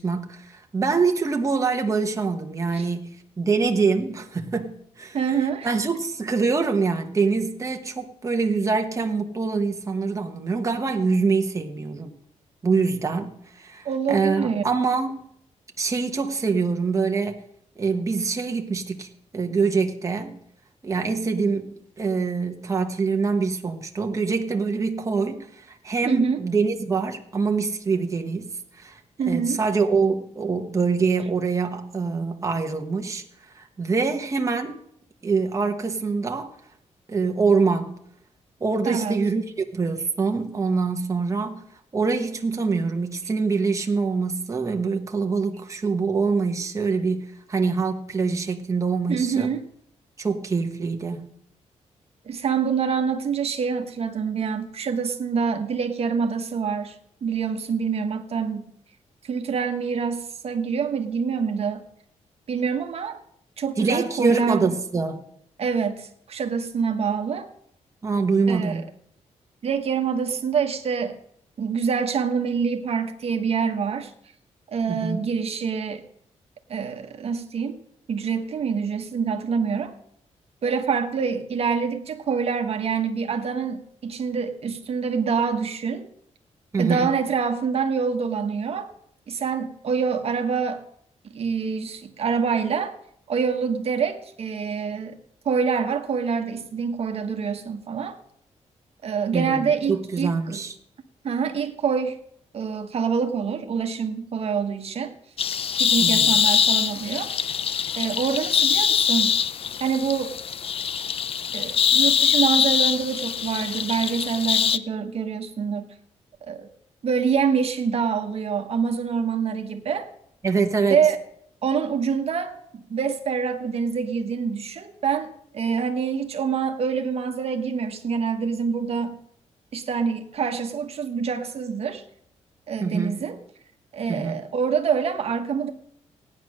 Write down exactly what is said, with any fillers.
Bak, ben bir türlü bu olayla barışamadım. Yani denedim. Hı hı. Ben çok sıkılıyorum yani. Denizde çok böyle yüzerken mutlu olan insanları da anlamıyorum. Galiba yüzmeyi sevmiyorum. Bu yüzden. Ee, Olabilir. ama şeyi çok seviyorum. Böyle e, biz şeye gitmiştik e, Göcek'te. Yani en sevdiğim e, tatillerimden birisi olmuştu o. Göcek'te böyle bir koy. Hı Hem hı. deniz var ama mis gibi bir deniz. Hı E, hı. sadece o, o bölgeye oraya e, ayrılmış. Ve hemen e, arkasında e, orman. Orada işte Evet. yürüyüş yapıyorsun. Ondan sonra orayı hiç unutamıyorum. İkisinin birleşimi olması ve böyle kalabalık şu bu olmayışı, öyle bir hani halk plajı şeklinde Hı olmayışı hı. çok keyifliydi. Sen bunları anlatınca şeyi hatırladım bir an. Kuşadası'nda Dilek Yarımadası var. Biliyor musun bilmiyorum. Hatta kültürel mirasa giriyor muydu, girmiyor muydu? Bilmiyorum ama çok güzel Dilek koylar. Yarımadası. Evet, Kuşadası'na bağlı. Ha, duymadım. Ee, Direkt Yarımadası'nda işte Güzelçamlı Milli Park diye bir yer var. Hı Ee, hı. girişi e, nasıl diyeyim? Ücretli miydi, ücretsiz miydi hatırlamıyorum. Böyle farklı ilerledikçe koylar var. Yani bir adanın içinde üstünde bir dağ düşün. Hı Ve hı. dağın etrafından yol dolanıyor. Sen o yol, araba e, arabayla o yolu giderek e, koylar var. Koylarda istediğin koyda duruyorsun falan. Ee, Hı hı. genelde ilk Çok ilk güzelmiş. Aha, ilk koy e, kalabalık olur. Ulaşım kolay olduğu için. Piknik yapanlar falan oluyor. Ee, orada nasıl biliyor musun? Hani bu e, yurt dışı manzaralarında da çok vardır. Belgesellerde de gör- görüyorsundur. Ee, böyle yemyeşil dağ oluyor. Amazon ormanları gibi. Evet, evet. Ve onun ucunda besberrak bir denize girdiğini düşün. Ben e, hani hiç o ma- öyle bir manzaraya girmemiştim. Genelde bizim burada işte hani karşısı uçsuz bucaksızdır Hı e, hı. denizin. Hı hı. E, orada da öyle ama arkamı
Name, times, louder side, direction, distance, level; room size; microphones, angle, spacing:
voice 1, 0.0-5.4 5.6-12.1 12.6-15.2 15.8-17.4 17.8-19.1 19.3-20.4 20.8-29.0 29.3-33.2 33.5-34.8 35.2-36.5 37.1-38.0 38.6-41.7 41.9-49.6 50.2-51.3 63.8-65.2 68.0-68.8 74.9-75.3 86.7-87.1 99.3-100.7 106.0-106.4 120.4-121.0 132.8-133.2 134.1-134.4, right 4 dB, 25° right, 1.2 m, -25 dB
voice 2, 5.1-5.7 13.8-14.6 26.0-26.4 29.2-29.6 38.8-39.2 49.1-49.7 52.2-58.7 59.2-61.8 62.5-63.2 63.6-64.7 65.6-67.5 68.5-68.8 69.6-71.2 71.6-74.1 74.7-76.0 76.7-77.8 78.1-79.9 80.6-86.1 86.8-88.9 89.3-90.8 91.3-92.9 93.3-95.2 95.4-98.2 99.0-100.6 101.2-102.2 102.5-105.1 105.8-107.3 108.0-109.3 109.8-110.3 111.5-115.9 116.5-116.7 117.0-120.1 120.9-121.2 121.6-129.2 129.7-132.0 132.7-133.4 133.9-135.7, right 6 dB, 55° right, 1.3 m, -26 dB
sound 1, 105.4-114.8, left 7 dB, 50° left, 0.6 m, -23 dB
16.0 x 9.9 x 6.4 m
wide cardioid pair, 130°, 12 cm